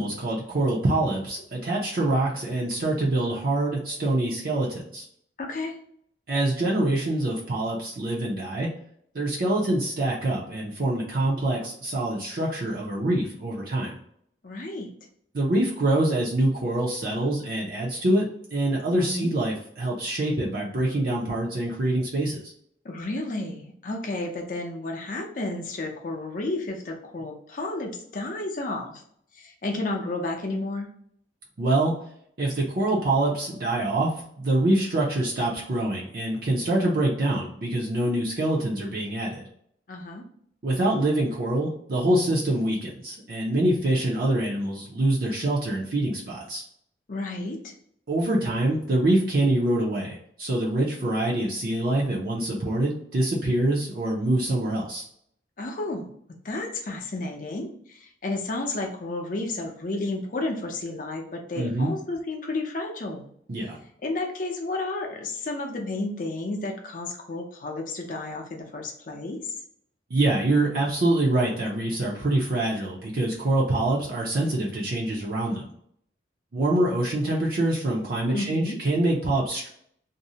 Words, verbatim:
called coral polyps attach to rocks and start to build hard, stony skeletons. Okay. As generations of polyps live and die, their skeletons stack up and form the complex, solid structure of a reef over time. Right. The reef grows as new coral settles and adds to it, and other sea life helps shape it by breaking down parts and creating spaces. Really? Okay, but then what happens to a coral reef if the coral polyps dies off and cannot grow back anymore? Well, if the coral polyps die off, the reef structure stops growing and can start to break down because no new skeletons are being added. Uh-huh. Without living coral, the whole system weakens, and many fish and other animals lose their shelter and feeding spots. Right. Over time, the reef can erode away, so the rich variety of sea life it once supported disappears or moves somewhere else. Oh, well, that's fascinating. And it sounds like coral reefs are really important for sea life, but they Hmm. also seem pretty fragile. Yeah. In that case, what are some of the main things that cause coral polyps to die off in the first place? Yeah, you're absolutely right that reefs are pretty fragile because coral polyps are sensitive to changes around them. Warmer ocean temperatures from climate change Hmm. can make polyps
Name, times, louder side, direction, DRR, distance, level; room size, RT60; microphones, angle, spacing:
voice 1, 0.0-5.1 6.3-8.7 9.1-13.9 15.3-18.3 18.5-22.4 31.6-31.9 32.4-39.5 40.6-46.6 48.1-55.1 61.6-61.9 63.5-63.8 70.1-75.7 76.5-79.7, right 1 dB, 50° right, -3 dB, 0.5 m, -25 dB
voice 2, 5.4-5.8 14.4-14.9 18.9-19.3 22.8-29.0 29.3-30.9 39.9-40.2 47.1-47.7 55.6-56.1 56.4-63.3 64.0-69.4 78.3-78.8, left 2 dB, 45° left, 1 dB, 0.5 m, -32 dB
2.6 x 2.0 x 2.7 m, 0.67 s
head